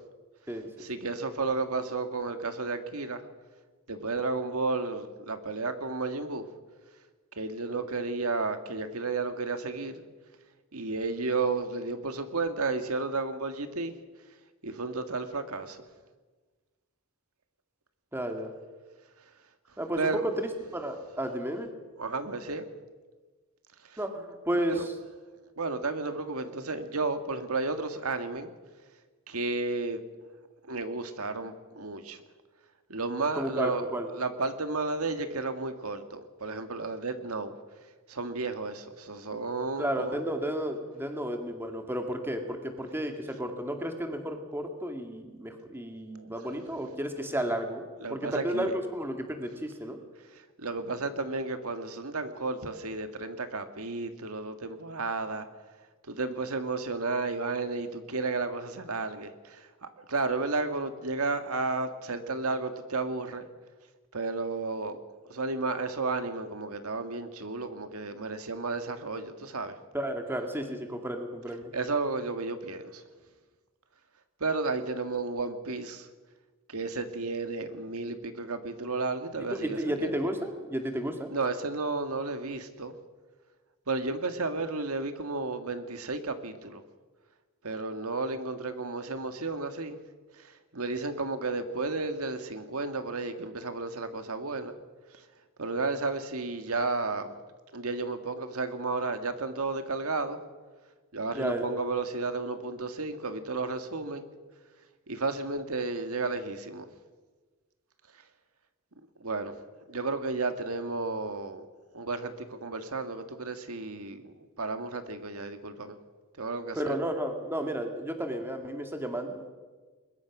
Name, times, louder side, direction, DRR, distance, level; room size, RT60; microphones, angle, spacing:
voice 1, 0.8-3.2 3.9-6.5 7.3-10.0 10.7-13.9 14.6-15.8 20.0-20.3 22.0-22.7 23.8-24.0 24.7-24.9 25.6-28.5 29.3-30.0 30.6-32.2 32.9-37.5 38.1-40.2 46.1-46.3 48.0-48.7 50.3-55.5 56.1-63.5 64.1-65.0 65.3-69.8 71.7-73.0 74.4-76.1 76.7-80.1 81.3-82.9 83.9-86.8 87.6-90.0 90.3-94.7 95.1-95.2 95.6-97.4 97.7-100.4 101.1-104.3 105.1-106.9 109.2-109.5 109.9-111.6 111.9-116.0 116.4-117.0, right 3 dB, 80° right, 8 dB, 1.9 m, -32 dB
voice 2, 18.1-18.5 19.8-21.7 24.0-24.9 33.4-34.1 39.8-47.8 48.1-50.0 69.9-71.7 79.5-81.3 101.3-101.7 116.8-119.5, right 1 dB, 10° right, 5 dB, 2.1 m, -32 dB
21.5 x 21.0 x 6.1 m, 1.4 s
head